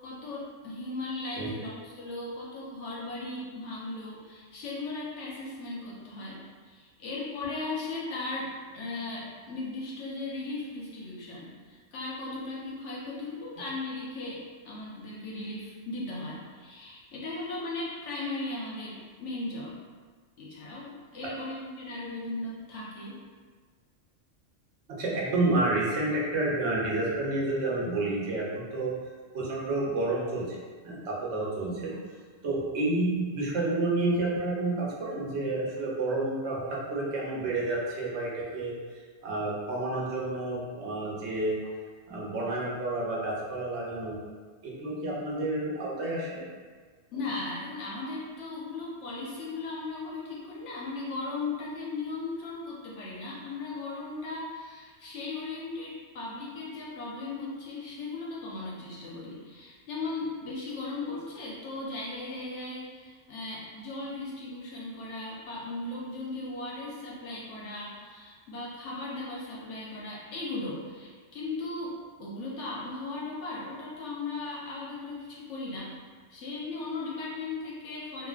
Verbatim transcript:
কত human life হুম loss হলো, কত ঘর বাড়ি ভাঙলো, সেগুলোর একটা অ্যাসেসমেন্ট করতে হয়। এরপরে আসে তার নির্দিষ্ট যে রিলিফ ডিস্ট্রিবিউশন, কার কতটা কি ক্ষয়ক্ষতি হলো তার নিরিখে আমাদেরকে রিলিফ দিতে হয়। এটা হলো মানে প্রাইমারি আমাদের মেন জব। এছাড়াও এরপরে আরো বিভিন্ন থাকে। আচ্ছা, একদম রিসেন্ট একটা ডিজাস্টার নিয়ে যদি আমি বলি, যে এখন তো প্রচন্ড গরম চলছে, হ্যাঁ, তাপদাহ চলছে। তো এই বিষয়গুলো নিয়ে কি আপনারা কোনো কাজ করেন, যে আসলে গরমটা হঠাৎ করে কেন বেড়ে যাচ্ছে, বা এটাকে আহ, কমানোর জন্য আহ, যে আহ, বনায়ন করা বা গাছপালা লাগানো, এগুলো কি আপনাদের আওতায় আসে? না, এখন আমাদের তো ওগুলো পলিসিগুলো আমরা ওভাবে ঠিক করি না, মানে গরমটাকে নিয়ন্ত্রণ করতে পারি না আমরা। গরমটা সেই ওরিয়েন্টেড পাবলিকের যা প্রবলেম হচ্ছে সেগুলোকে কমানোর চেষ্টা করি। যেমন বেশি গরম পড়ছে তো জায়গায় জায়গায় আহ, জল ডিস্ট্রিবিউশন করা, পা- লোকজনকে ওয়ারেস সাপ্লাই করা বা খাবার দাবার সাপ্লাই করা, এইগুলো। কিন্তু ওগুলো তো আবহাওয়ার ব্যাপার, ওটা তো আমরা আলাদা করে কিছু করি না। সে এমনি অন্য ডিপার্টমেন্ট থেকে ফরেস্ট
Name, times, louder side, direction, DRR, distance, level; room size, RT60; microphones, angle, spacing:
voice 1, 0.0-19.7 20.4-23.2 47.1-75.9 76.3-78.3, left 2 dB, 85° left, -5 dB, 1.0 m, -37 dB
voice 2, 25.0-29.0 29.3-30.6 30.8-31.9 32.4-38.7 39.2-41.6 42.1-44.2 44.6-46.4, right 2 dB, 80° right, -4 dB, 0.9 m, -30 dB
2.8 x 2.5 x 2.3 m, 1.5 s
omnidirectional pair, 1.2 m